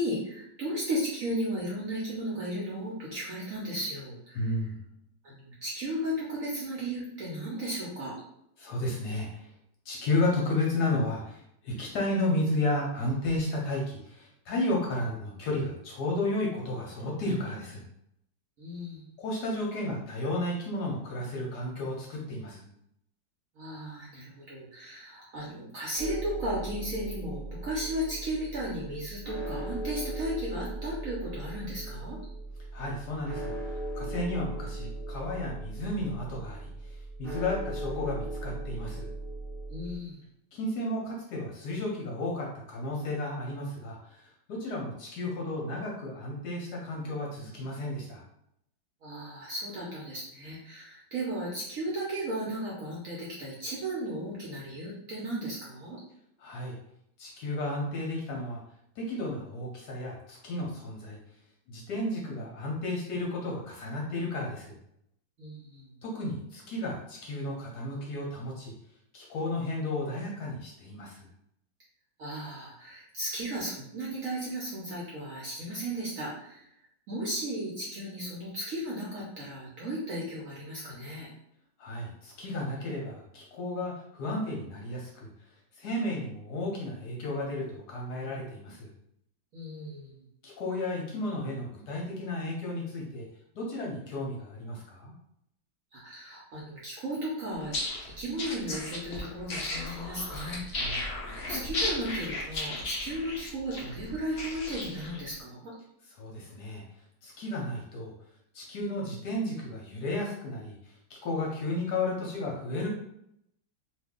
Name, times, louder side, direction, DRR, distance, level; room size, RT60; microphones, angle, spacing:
voice 1, 0.0-4.5 5.2-8.2 18.6-19.1 23.6-32.2 39.7-40.2 49.0-56.0 65.4-65.9 72.2-76.7 77.1-81.3 89.5-90.2 95.9-97.8 98.2-101.1 101.5-105.7, right 1 dB, 60° right, -5 dB, 0.9 m, -35 dB
voice 2, 4.4-4.8 8.6-9.5 9.9-17.8 19.2-22.7 32.7-39.1 40.5-48.2 56.4-56.8 57.2-58.6 59.0-61.2 61.7-64.7 66.0-68.7 69.1-71.3 81.8-85.3 85.8-88.9 90.4-93.3 93.5-95.1 100.8-101.0 106.2-106.8 107.2-108.1 108.5-112.9, left 1 dB, 65° left, -2 dB, 1.1 m, -33 dB
sound 1, 26.0-40.0, right 2 dB, 10° left, 1.1 m, -38 dB
sound 2, 97.6-105.2, left 2 dB, 90° left, 0.5 m, -35 dB
2.8 x 2.5 x 3.5 m, 0.76 s
omnidirectional pair, 2.1 m